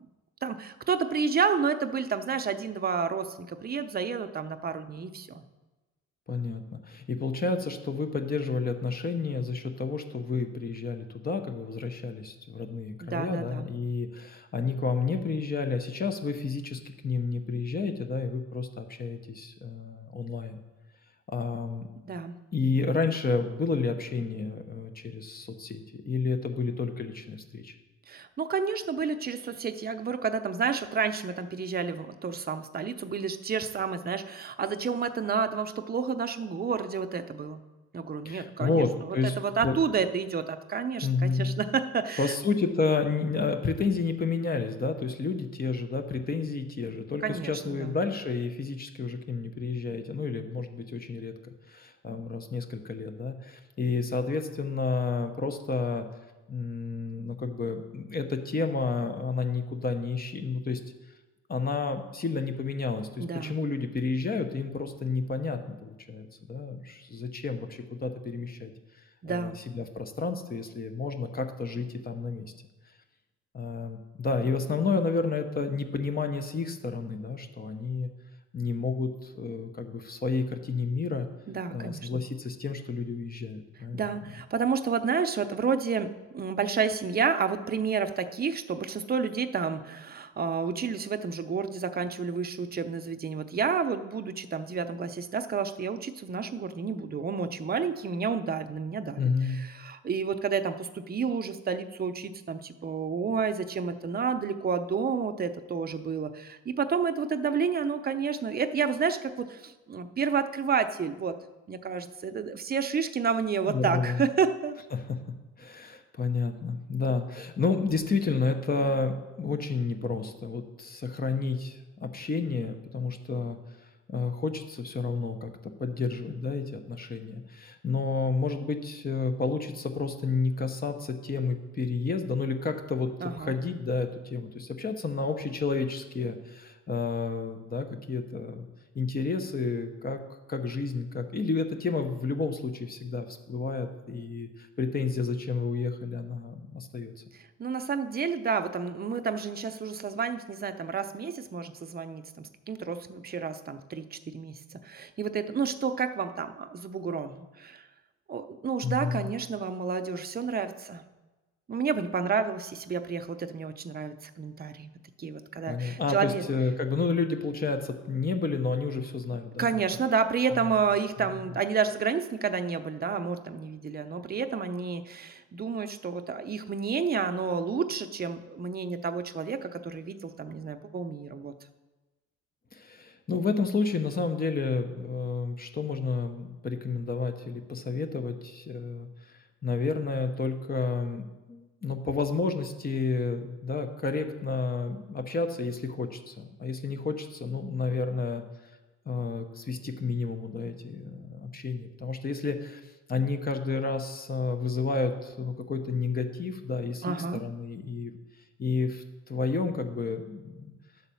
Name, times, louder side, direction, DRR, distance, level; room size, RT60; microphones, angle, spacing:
voice 1, 0.4-5.4 13.0-13.7 22.0-22.4 28.1-37.6 37.9-42.3 47.2-48.0 63.2-63.6 69.2-69.6 81.5-82.2 83.9-99.2 99.6-111.4 111.7-114.8 133.2-133.6 147.6-157.9 158.3-161.0 161.7-164.9 165.2-166.5 169.6-181.5 207.0-207.4, right 6 dB, 30° right, 9 dB, 0.6 m, -30 dB
voice 2, 6.3-20.6 21.3-21.9 22.5-27.7 38.2-39.3 39.6-39.8 41.0-41.6 42.2-51.3 51.7-56.1 56.5-60.8 61.5-68.7 69.3-72.5 73.5-78.1 78.5-81.3 81.7-84.1 99.2-99.6 113.7-114.2 114.9-115.2 115.6-123.6 124.1-138.7 138.9-147.1 158.8-159.3 165.7-169.7 182.7-198.4 199.1-202.8 203.1-208.2 208.6-210.7, left 4 dB, 30° left, 7 dB, 0.9 m, -31 dB
10.0 x 4.1 x 7.0 m, 1.1 s
cardioid pair, 90°, 30 cm